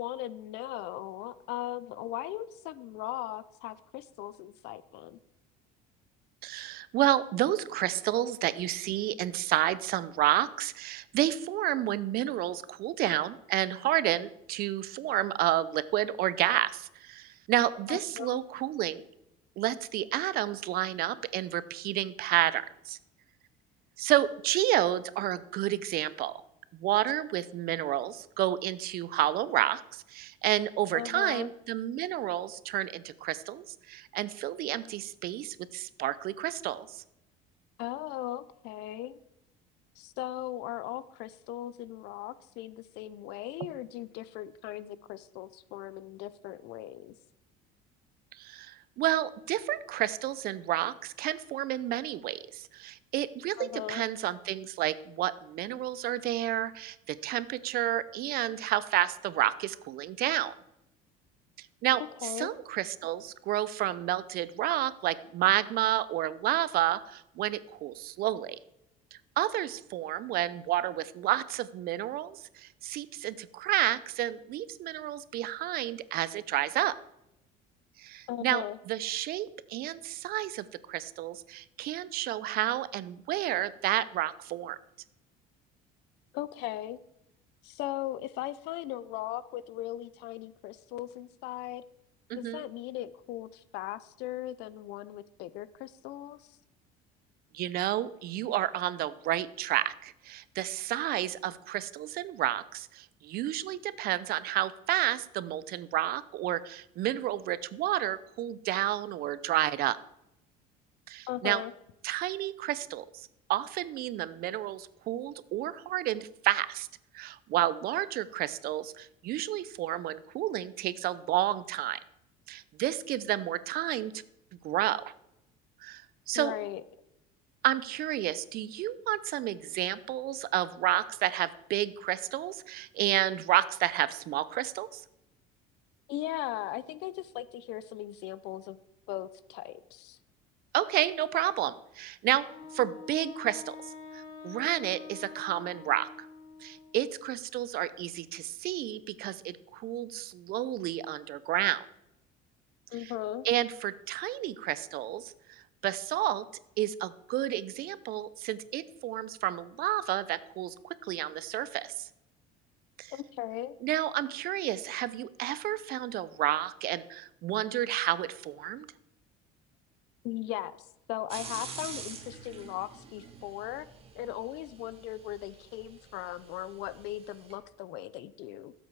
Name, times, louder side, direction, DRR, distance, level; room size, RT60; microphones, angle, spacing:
voice 1, 0.0-5.2 17.9-18.4 30.9-31.5 37.8-39.2 40.0-47.1 53.6-54.0 62.2-62.5 78.3-78.8 86.3-87.0 87.6-91.8 92.3-96.4 111.3-111.7 126.3-126.8 136.1-138.8 139.1-140.2 152.9-153.5 163.1-163.8 170.2-170.8 171.1-173.9 174.1-178.7, left 14 dB, 75° left, 17 dB, 0.7 m, -38 dB
voice 2, 6.4-19.0 19.6-23.0 24.0-26.3 26.7-37.0 48.3-60.5 61.6-68.6 69.1-76.9 78.0-84.8 92.3-92.6 97.5-110.0 111.1-111.6 112.0-116.9 117.1-122.0 122.5-124.1 124.6-125.0 125.8-126.5 127.6-135.0 140.7-142.5 142.7-146.3 146.6-151.8 153.0-153.1 153.4-155.3 155.8-156.4 156.8-162.1 163.0-163.1 163.8-168.9, right 14 dB, 60° right, 17 dB, 0.7 m, -30 dB
Wind instrument woodwind instrument, 142.4-147.0, left 5 dB, 55° left, 5.3 m, -46 dB
sound 1, 171.3-177.5, right 5 dB, 35° right, 2.1 m, -46 dB
17.5 x 7.9 x 4.8 m, 0.86 s
cardioid pair, 110°, 18 cm